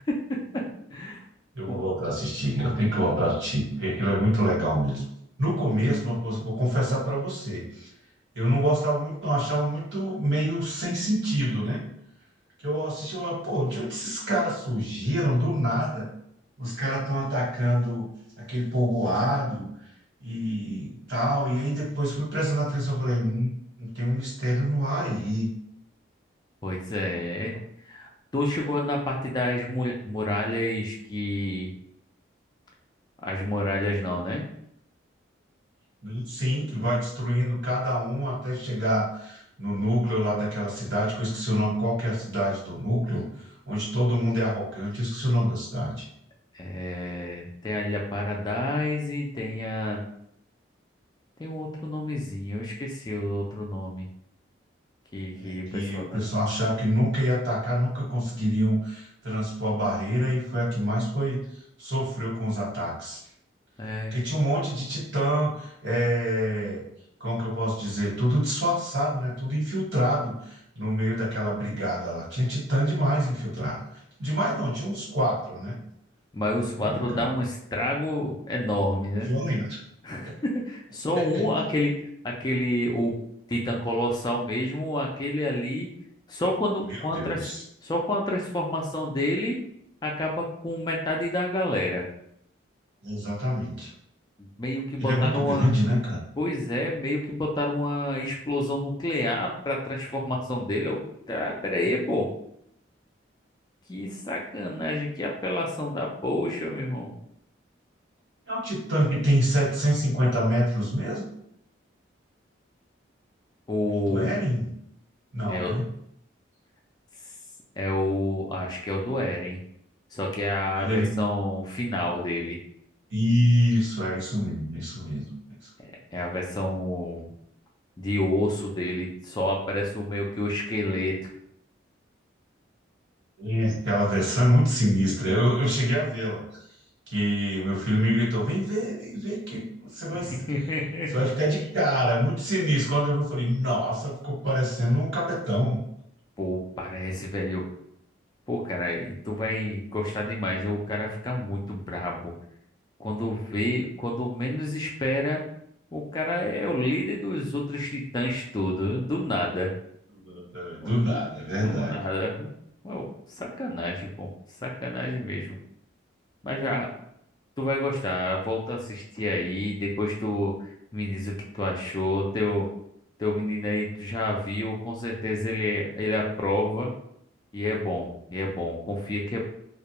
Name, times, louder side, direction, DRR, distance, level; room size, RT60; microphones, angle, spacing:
voice 1, 0.1-0.6 0.9-1.2 1.7-1.9 26.6-27.6 27.9-31.7 33.2-34.4 46.5-50.0 51.4-54.1 55.1-56.3 63.8-64.2 76.3-79.3 80.0-83.2 83.5-85.9 86.3-87.5 87.8-89.6 90.0-92.0 94.4-95.7 96.4-101.0 101.3-102.3 103.9-107.1 113.7-114.4 115.5-115.7 117.8-119.6 120.1-122.6 125.8-127.2 128.0-131.2 140.3-141.1 146.4-147.6 148.5-152.3 153.0-155.4 155.9-159.7 160.8-161.3 161.6-162.5 162.8-163.1 163.4-164.3 164.6-165.6 166.4-166.9 167.6-172.7 173.2-176.9 177.5-179.4, left 1 dB, 20° left, -1 dB, 0.3 m, -29 dB
voice 2, 1.5-5.0 5.4-7.9 8.3-11.9 12.6-16.0 16.6-18.1 18.4-19.7 20.2-23.5 23.8-25.5 36.0-46.1 55.3-61.4 61.8-63.2 64.1-66.8 67.2-73.8 74.2-75.8 76.7-77.3 79.2-79.8 80.2-80.3 81.2-81.4 86.9-87.6 93.0-93.9 95.0-96.2 108.5-111.2 114.1-114.7 115.3-115.9 120.8-121.2 123.1-125.3 125.6-125.7 133.4-136.4 137.1-140.3 141.1-145.8 160.1-161.9, equal, 75° right, -5 dB, 1.3 m, -26 dB
2.4 x 2.2 x 2.8 m, 0.72 s
head